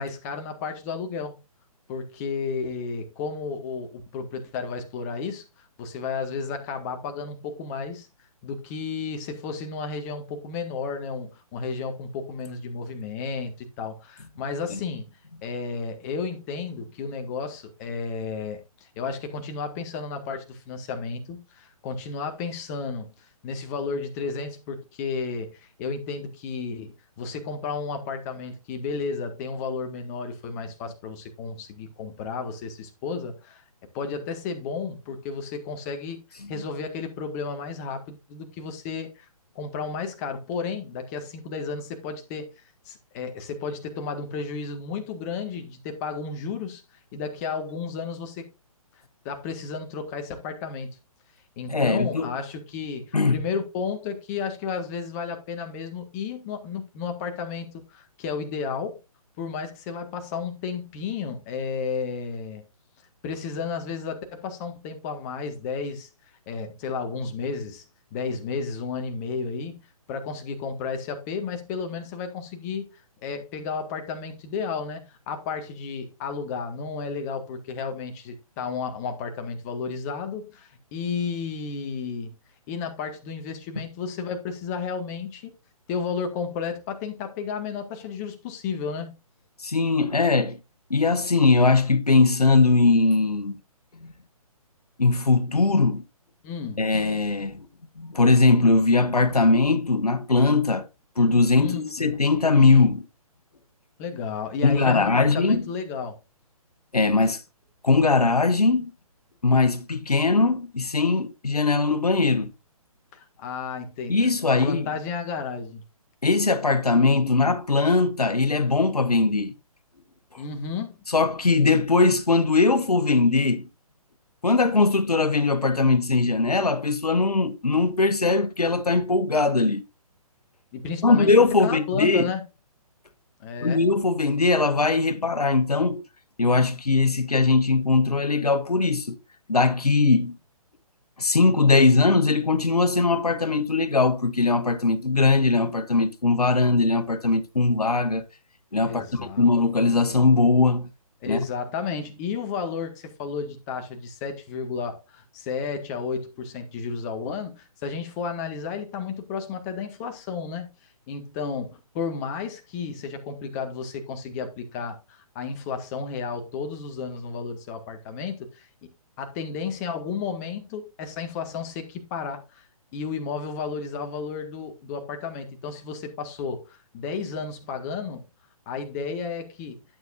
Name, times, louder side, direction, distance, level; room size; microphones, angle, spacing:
voice 1, 0.0-1.4 1.9-5.4 5.8-8.1 8.4-15.1 15.4-23.1 23.4-33.6 33.9-36.2 36.5-39.3 39.5-42.5 42.8-46.8 47.1-48.5 49.2-51.0 51.6-59.0 59.4-62.6 63.2-66.1 66.5-67.8 68.1-69.8 70.1-72.9 73.2-82.3 82.7-85.5 85.9-89.1 96.4-96.8 101.6-102.1 104.0-106.2 113.1-115.8 120.4-121.0 130.7-131.3 131.6-132.4 133.4-133.8 148.8-149.5 151.2-160.7 161.1-168.9 169.2-172.6 172.9-178.2 178.6-179.8, left 5 dB, 25° left, 1.8 m, -32 dB
voice 2, 51.7-52.3 53.1-53.4 89.6-90.6 90.9-93.5 94.0-94.1 95.0-96.0 96.8-97.7 98.0-100.9 101.2-103.0 104.6-105.7 106.9-107.4 107.8-108.9 109.4-112.5 114.1-114.9 116.2-119.5 121.1-123.7 124.4-129.8 131.0-132.3 133.6-136.0 136.4-139.2 139.5-140.4 141.2-148.2 148.7-150.9 151.3-151.5, left 3 dB, 85° left, 1.3 m, -20 dB
11.5 x 7.0 x 2.6 m
figure-of-eight pair, 140°, 19 cm